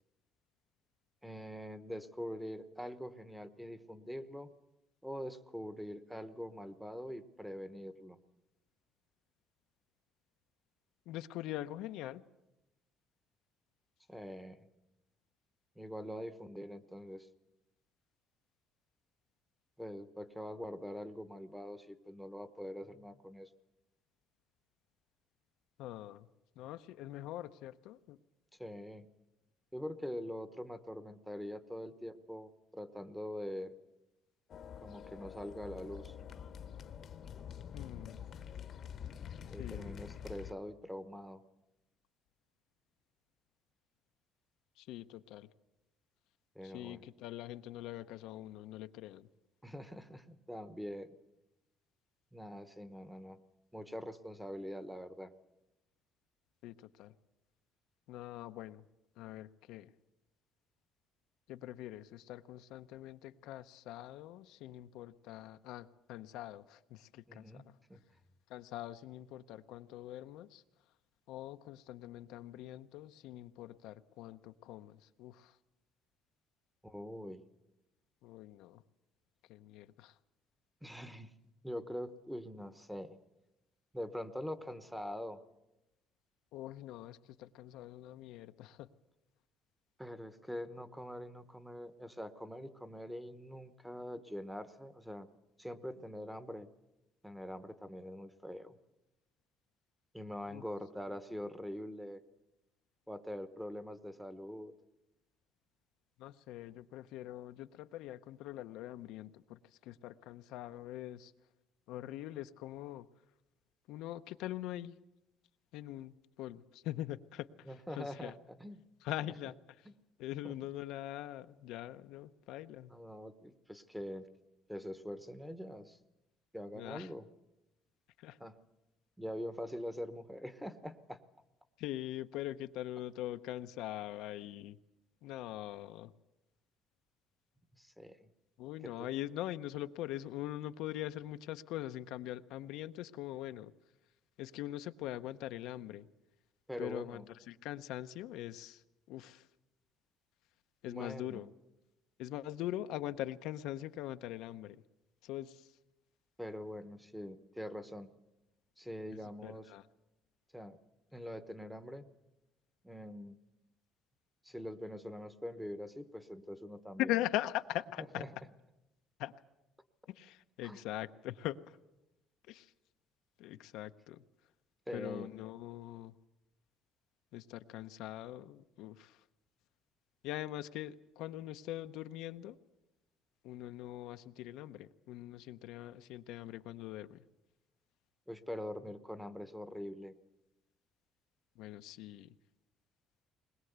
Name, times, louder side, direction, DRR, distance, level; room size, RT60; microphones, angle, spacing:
voice 1, 1.2-4.5 5.0-8.2 14.1-14.7 15.8-17.3 19.8-23.5 28.6-29.1 29.7-33.7 34.8-36.2 39.5-41.4 46.5-47.1 49.6-51.2 52.3-53.4 53.7-55.3 67.3-67.6 67.9-68.0 76.8-77.4 80.8-81.3 81.6-83.2 83.9-85.4 90.0-95.3 95.6-96.7 97.2-98.8 100.1-102.2 103.1-104.7 117.7-118.8 119.8-119.9 120.4-120.5 122.9-124.3 124.7-126.0 126.5-127.2 128.4-128.6 129.2-131.2 137.8-138.3 138.8-139.1 146.7-147.3 150.9-151.5 156.4-158.1 158.8-159.7 160.5-160.8 161.1-162.1 162.8-163.4 164.4-167.1 168.1-168.3 170.6-170.8 174.9-175.3 188.3-190.1, equal, ahead, 12 dB, 0.9 m, -44 dB
voice 2, 11.1-12.2 25.8-26.3 26.6-28.2 37.7-38.2 39.6-39.9 44.8-45.5 46.6-49.3 56.6-57.1 58.1-58.8 59.2-59.9 61.5-67.6 68.5-70.6 71.3-75.5 78.2-78.8 79.5-80.1 86.5-88.9 100.5-100.6 106.2-111.3 111.9-113.1 113.9-114.9 115.7-118.3 119.0-119.6 120.2-122.9 126.8-127.1 128.2-128.4 131.8-134.8 135.2-136.1 138.6-143.7 144.4-146.1 146.8-148.8 149.1-149.5 150.8-151.5 152.2-154.8 155.2-155.7 159.4-159.8 167.0-168.2 169.2-169.3 170.1-171.8 172.5-172.7 173.4-174.2 174.9-176.1 177.3-179.2 180.2-182.6 183.4-187.2 191.6-192.3, left 14 dB, 80° left, 9 dB, 0.7 m, -42 dB
sound 1, 34.5-40.5, left 8 dB, 40° left, 0.9 m, -46 dB
21.0 x 20.5 x 8.0 m, 0.93 s
cardioid pair, 155°, 0 cm